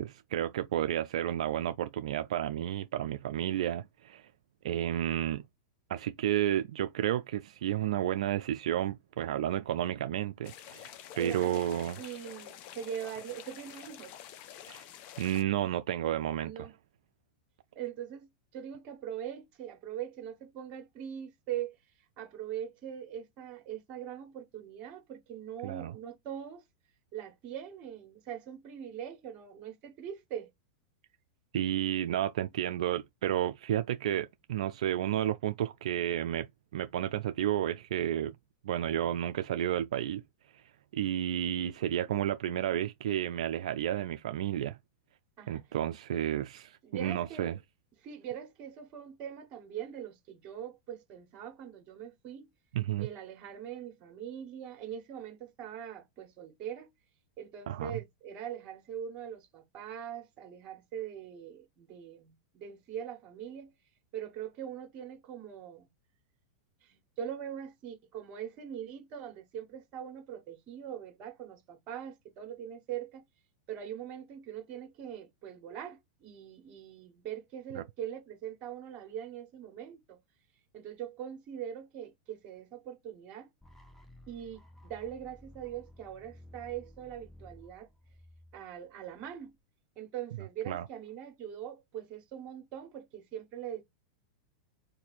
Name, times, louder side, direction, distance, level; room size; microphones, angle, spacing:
voice 1, 0.0-4.3 4.6-5.4 5.9-10.9 11.2-12.0 14.7-14.8 15.2-16.7 25.6-25.9 31.5-36.5 36.7-38.3 38.6-40.2 40.9-44.8 45.5-47.6 52.7-53.1 57.7-57.9 77.7-77.8 90.7-90.9, right 11 dB, 75° right, 0.3 m, -31 dB
sound 1, 10.4-15.4, left 11 dB, 45° left, 0.6 m, -48 dB
voice 2, 11.2-11.6 12.0-14.2 16.4-16.7 17.7-26.6 27.1-30.5 45.4-45.6 46.8-47.6 48.0-52.5 53.0-56.9 57.4-63.7 64.1-65.9 66.8-73.2 73.7-80.2 80.7-83.5 84.3-87.9 88.5-89.5 89.9-93.8, right 9 dB, 40° right, 1.4 m, -42 dB
sound 2, 83.6-89.5, left 1 dB, 10° left, 0.9 m, -55 dB
2.7 x 2.5 x 4.1 m
hypercardioid pair, 115°, 4 cm